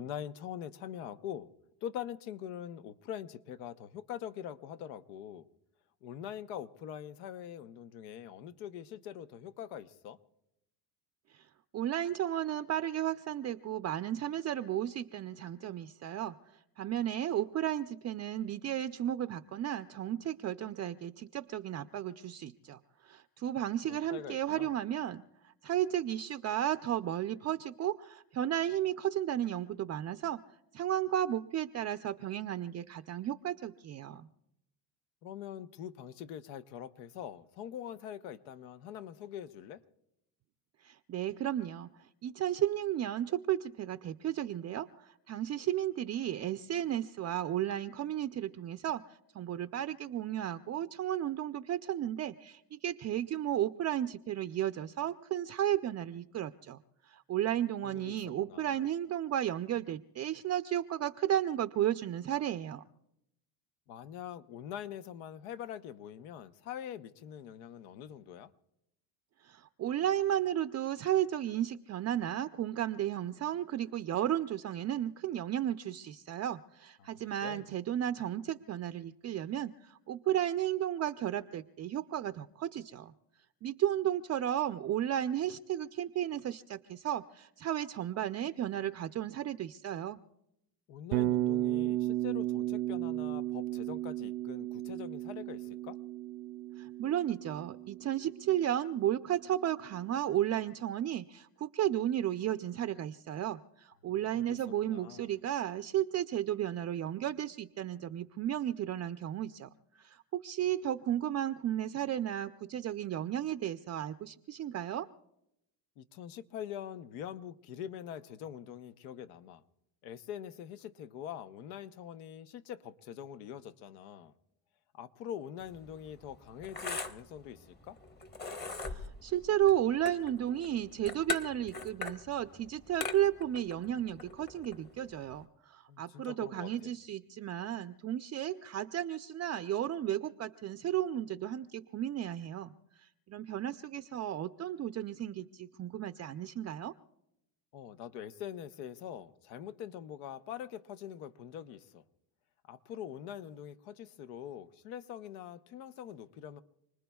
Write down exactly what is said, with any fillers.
온라인 청원에 참여하고 또 다른 친구는 오프라인 집회가 더 효과적이라고 하더라고. 온라인과 오프라인 사회의 운동 중에 어느 쪽이 실제로 더 효과가 있어? 온라인 청원은 빠르게 확산되고 많은 참여자를 모을 수 있다는 장점이 있어요. 반면에 오프라인 집회는 미디어의 주목을 받거나 정책 결정자에게 직접적인 압박을 줄 수 있죠. 두 그런 방식을 차이가 함께 있구나. 활용하면 사회적 이슈가 더 멀리 퍼지고 변화의 힘이 커진다는 연구도 많아서 상황과 목표에 따라서 병행하는 게 가장 효과적이에요. 그러면 두 방식을 잘 결합해서 성공한 사례가 있다면 하나만 소개해 줄래? 네, 그럼요. 이천십육 년 촛불 집회가 대표적인데요. 당시 시민들이 에스엔에스와 온라인 커뮤니티를 통해서 정보를 빠르게 공유하고 청원 운동도 펼쳤는데 이게 대규모 오프라인 집회로 이어져서 큰 사회 변화를 이끌었죠. 온라인 그런 일이 동원이 있었구나. 오프라인 행동과 연결될 때 시너지 효과가 크다는 걸 보여주는 사례예요. 만약 온라인에서만 활발하게 모이면 사회에 미치는 영향은 어느 정도야? 온라인만으로도 사회적 인식 변화나 공감대 형성 그리고 여론 조성에는 큰 영향을 줄 수 있어요. 아, 하지만 그래. 제도나 정책 변화를 이끌려면 오프라인 행동과 결합될 때 효과가 더 커지죠. 미투 운동처럼 온라인 해시태그 캠페인에서 시작해서 사회 전반에 변화를 가져온 사례도 있어요. 온라인 운동이 실제로 정책 변화나 법 제정까지 이끈 구체적인 사례가 있을까? 물론이죠. 이천십칠 년 몰카 처벌 강화 온라인 청원이 국회 논의로 이어진 사례가 있어요. 그런 게 온라인에서 모인 있었구나. 목소리가 실제 제도 변화로 연결될 수 있다는 점이 분명히 드러난 경우이죠. 혹시 더 궁금한 국내 사례나 구체적인 영향에 대해서 알고 싶으신가요? 이천십팔 년 위안부 기림의 날 제정 운동이 기억에 남아. 에스엔에스 해시태그와 온라인 청원이 실제 법 제정으로 이어졌잖아. 앞으로 온라인 운동이 더 강해질 가능성도 있을까? 실제로 온라인 운동이 제도 변화를 이끌면서 디지털 플랫폼의 영향력이 커진 게 느껴져요. 어, 진짜 앞으로 더 그런 것 같아. 강해질 수 있지만 동시에 가짜 뉴스나 여론 왜곡 같은 새로운 문제도 함께 고민해야 해요. 이런 변화 속에서 어떤 도전이 생길지 궁금하지 않으신가요? 어, 나도 에스엔에스에서 잘못된 정보가 빠르게 퍼지는 걸 본 적이 있어. 앞으로 온라인 운동이 커질수록 신뢰성이나 투명성을 높이려면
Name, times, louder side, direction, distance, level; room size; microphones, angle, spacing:
voice 1, 0.0-1.5 1.8-5.5 6.0-10.2 23.9-24.7 35.2-39.8 57.8-58.8 63.9-68.5 77.0-77.7 90.9-96.0 104.1-105.3 116.0-119.6 120.0-124.3 124.9-128.0 135.9-136.9 147.7-152.0 152.7-156.6, left 10 dB, 80° left, 1.0 m, -44 dB
voice 2, 11.7-16.3 16.8-30.4 30.7-34.3 40.8-56.8 57.0-62.8 69.4-83.1 83.6-90.2 96.8-109.7 110.0-115.1 128.8-142.7 143.0-146.9, right 11 dB, 35° right, 0.5 m, -34 dB
Bass guitar, 91.1-99.2, right 15 dB, 80° right, 0.8 m, -35 dB
sound 1, 125.6-135.4, left 3 dB, 20° left, 1.2 m, -42 dB
29.0 x 20.0 x 2.3 m
supercardioid pair, 95°, 45 cm